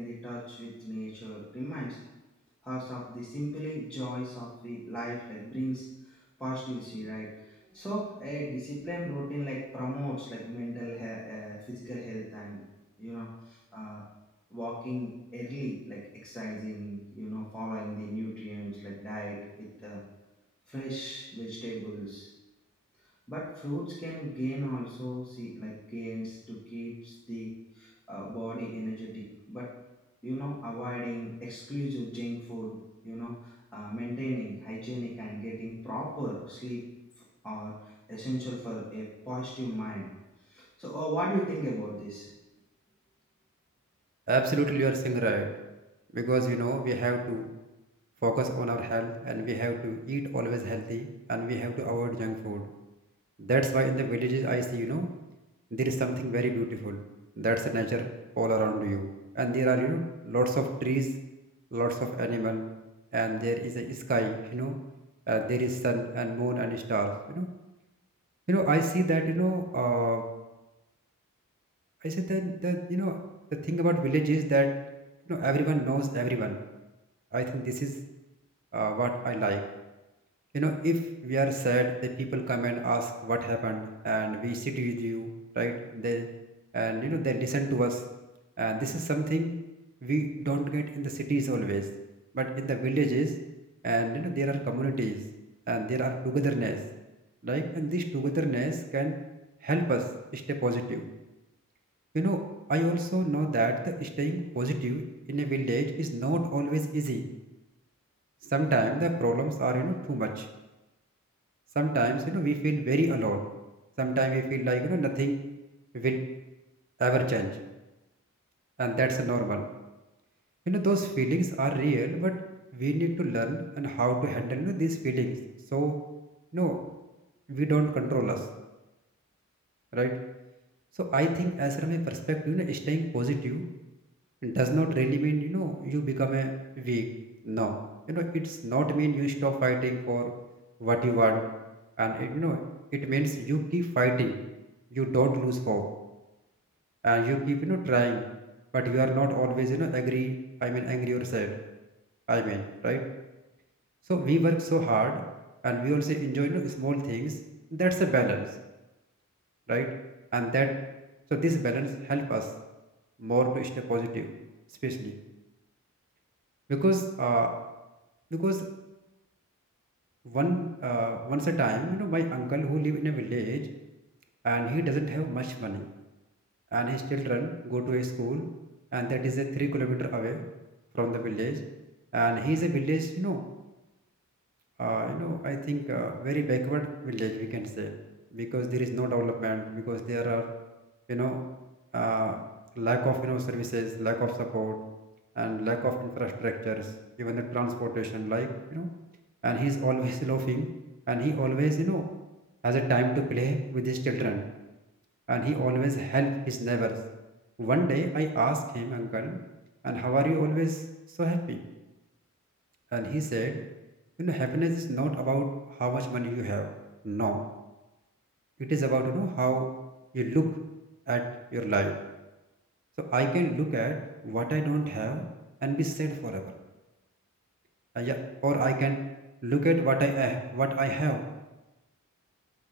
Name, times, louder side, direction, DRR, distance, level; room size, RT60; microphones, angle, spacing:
voice 1, 0.0-2.0 2.6-12.6 13.0-14.0 14.5-20.0 20.7-22.3 23.3-27.5 27.7-29.7 30.2-32.8 33.0-36.8 37.4-40.1 40.5-42.3, equal, 5° left, -10 dB, 1.3 m, -37 dB
voice 2, 44.3-45.5 46.1-47.5 48.2-52.7 53.4-55.1 55.7-57.0 57.4-58.1 58.4-61.1 61.7-62.6 63.1-64.7 65.3-67.5 68.5-70.3 72.0-73.1 73.6-74.7 75.3-76.6 77.3-77.9 78.7-79.6 80.5-85.3 85.6-86.3 86.7-88.0 88.6-89.5 90.0-91.8 92.3-93.3 93.8-95.2 95.7-96.8 97.4-99.2 99.6-100.0 100.3-101.0 102.1-102.4 102.7-105.0 105.3-107.2 108.4-110.5 111.8-113.4 114.0-115.4 115.9-116.2 117.0-117.6 118.8-119.6 120.7-122.3 122.7-125.3 125.7-125.9 126.5-126.8 127.5-128.4 129.9-130.1 131.1-133.6 134.4-137.0 137.4-137.7 138.1-140.3 140.8-141.4 142.0-142.6 143.0-144.4 144.9-145.8 147.0-148.3 148.7-151.5 152.3-153.0 154.1-155.2 155.6-157.4 157.7-158.5 159.7-159.9 160.3-160.7 161.3-162.5 163.2-164.3 164.8-165.2 166.7-167.5 168.3-168.7 170.2-173.7 174.4-175.9 176.7-178.4 178.9-180.4 180.9-181.6 182.1-183.4 184.8-187.9 188.3-190.5 191.1-191.4 191.9-192.4 192.8-194.8 195.4-196.9 197.2-198.9 199.4-200.7 201.1-202.1 202.6-204.4 205.3-207.0 207.6-209.4 209.8-210.8 211.2-211.6 212.9-213.6 214.2-216.7 217.0-217.4 218.6-219.6 220.1-220.4 221.1-221.2 221.5-221.9 223.1-224.0 224.2-225.2 225.6-226.5 227.9-228.2 228.4-229.0 229.4-231.2, right 2 dB, 40° right, 6 dB, 0.6 m, -28 dB
5.9 x 5.2 x 4.3 m, 1.0 s
head